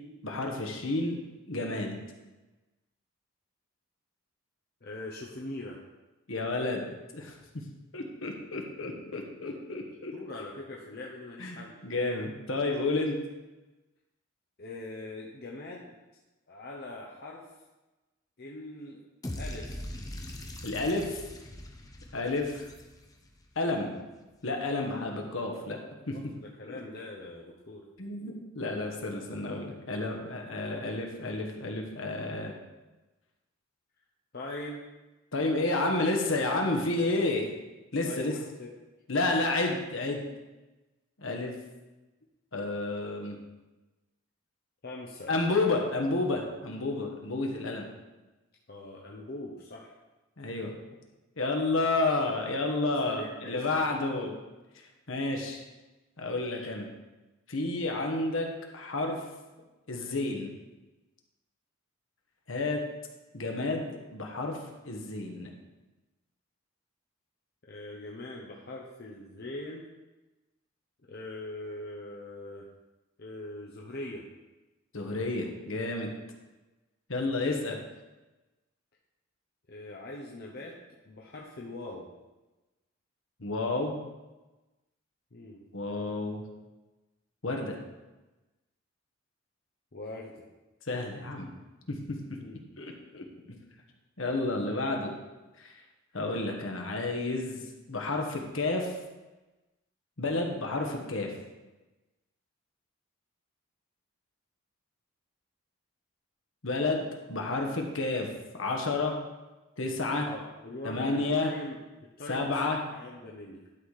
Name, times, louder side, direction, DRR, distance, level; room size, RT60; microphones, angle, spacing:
voice 1, 0.2-1.2 1.5-2.0 6.3-7.3 7.9-10.1 11.4-13.2 20.6-21.2 22.1-22.7 23.5-23.9 24.4-25.8 26.1-26.2 26.7-26.8 28.0-32.5 35.3-37.5 37.9-38.3 39.1-40.2 41.2-41.5 42.5-43.4 45.3-47.9 50.4-50.8 51.4-54.3 55.1-55.6 56.2-56.9 57.5-59.2 59.9-60.5 62.5-62.8 63.3-64.6 64.8-65.5 74.9-76.1 77.1-77.8 83.4-84.0 85.7-86.5 87.4-87.8 90.9-91.5 91.9-92.0 92.8-93.2 94.2-95.1 95.6-95.7 96.1-97.6 97.9-98.9 100.2-101.3 106.6-108.3 108.5-109.2 109.8-110.3 110.8-111.5 112.3-112.8, left 2 dB, 65° left, 2 dB, 1.3 m, -30 dB
voice 2, 4.8-5.8 10.1-11.8 14.6-15.9 16.5-17.4 18.4-19.0 19.4-19.7 26.1-27.8 34.3-34.8 38.0-38.7 44.8-45.3 48.7-49.9 52.9-53.8 56.6-56.7 67.7-69.9 71.1-72.7 73.2-74.2 79.7-80.7 81.1-82.1 85.3-85.6 89.9-90.4 92.4-92.7 110.2-111.8 112.2-113.6, left 2 dB, 50° left, -2 dB, 0.9 m, -42 dB
sound 1, 19.2-23.3, left 1 dB, 15° left, 0.7 m, -41 dB
11.5 x 4.2 x 4.8 m, 1.1 s
head